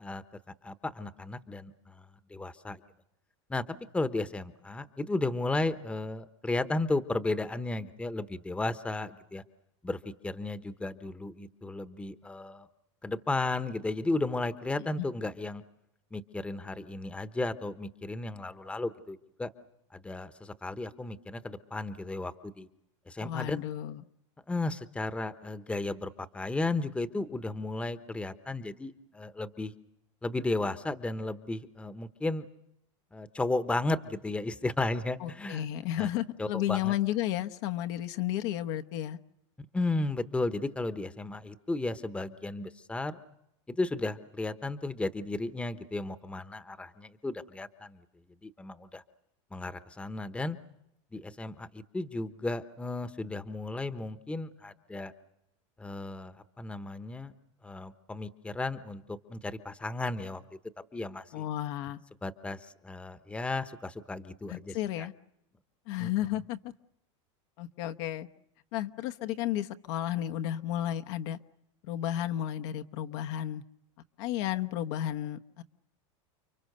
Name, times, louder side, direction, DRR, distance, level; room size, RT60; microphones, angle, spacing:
voice 1, 0.6-2.0 2.3-2.8 3.5-9.4 9.8-12.7 13.0-15.6 16.1-19.5 19.9-22.7 23.1-23.6 24.5-29.7 30.2-32.5 33.1-35.7 36.0-36.1 36.4-36.9 39.7-43.2 43.7-48.0 48.4-49.0 49.5-50.6 51.1-55.1 55.8-57.3 57.6-60.4 60.9-61.4 62.2-65.1 66.0-66.1, left 2 dB, 5° left, 12 dB, 1.0 m, -34 dB
voice 2, 23.2-24.0 35.2-39.2 61.3-62.0 64.5-65.1 65.9-66.6 67.6-68.3 68.7-71.4 71.9-73.6 74.2-75.6, left 12 dB, 65° left, 8 dB, 1.1 m, -32 dB
30.0 x 23.5 x 6.7 m, 0.81 s
supercardioid pair, 130°, 16 cm